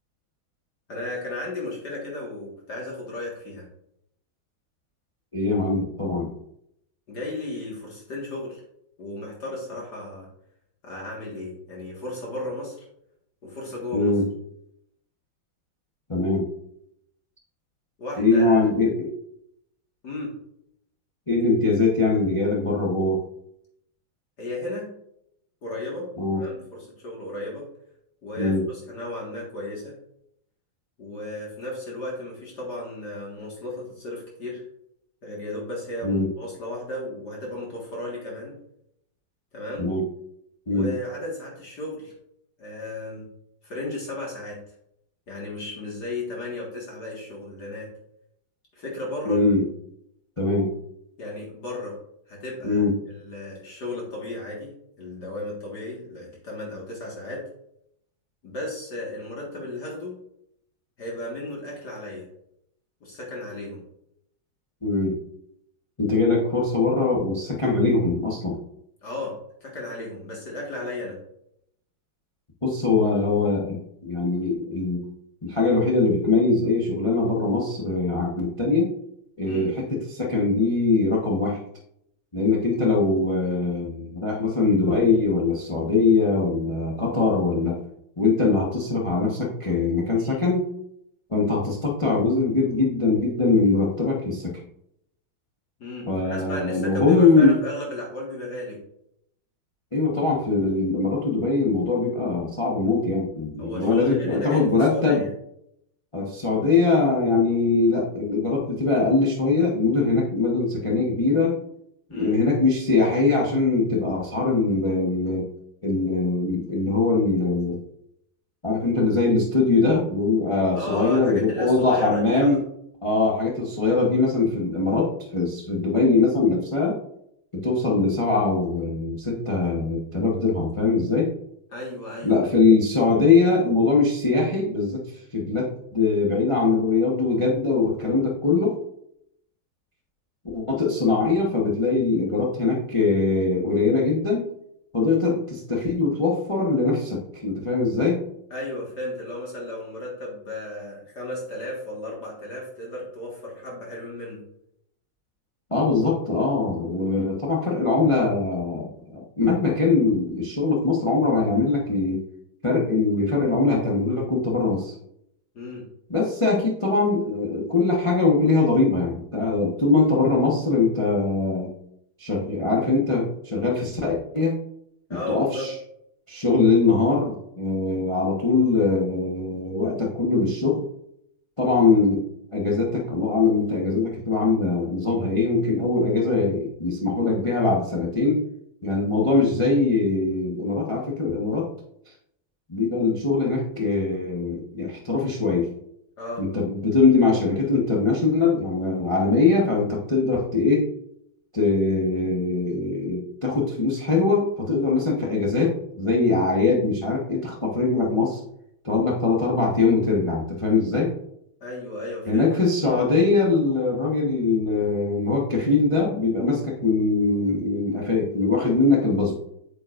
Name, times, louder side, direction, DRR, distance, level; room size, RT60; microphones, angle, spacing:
voice 1, 0.9-3.7 7.1-8.6 9.0-10.3 10.8-12.8 13.4-14.1 18.0-18.7 20.0-20.3 24.4-24.9 25.6-27.7 28.2-29.9 31.0-34.6 35.2-38.6 39.5-39.9 40.7-42.1 42.6-43.3 43.6-44.6 45.3-47.9 48.7-49.4 51.2-52.0 52.3-54.7 55.0-57.4 58.4-60.2 61.0-62.3 63.0-63.8 69.0-71.2 79.5-79.7 90.2-90.4 95.8-98.8 103.6-105.3 112.1-112.4 120.8-122.6 131.7-132.4 148.5-154.4 165.5-165.9 175.1-175.7 196.2-196.4 211.6-212.5, left 2 dB, 55° left, -3 dB, 2.4 m, -34 dB
voice 2, 5.3-6.3 13.9-14.3 16.1-16.5 18.2-19.1 21.3-23.2 26.2-26.4 28.4-28.6 36.0-36.3 39.8-40.0 40.7-40.9 49.2-49.6 50.4-50.7 52.6-53.0 64.8-65.2 66.0-68.6 72.6-75.0 75.4-78.9 79.4-81.6 82.3-87.8 88.2-90.6 91.3-94.5 96.1-97.5 99.9-105.2 106.1-111.6 112.1-115.5 115.8-117.8 118.6-122.6 123.0-127.0 127.5-131.3 132.2-135.0 135.3-138.8 140.5-144.5 144.9-148.2 155.7-162.2 162.6-164.9 166.1-171.7 172.2-174.5 175.3-175.7 176.3-180.8 181.6-182.2 182.5-188.4 188.8-191.7 192.7-195.7 196.4-200.9 201.5-208.4 208.8-211.1 212.3-219.3, left 3 dB, 20° left, -2 dB, 0.8 m, -22 dB
8.8 x 7.6 x 2.5 m, 0.75 s
omnidirectional pair, 2.3 m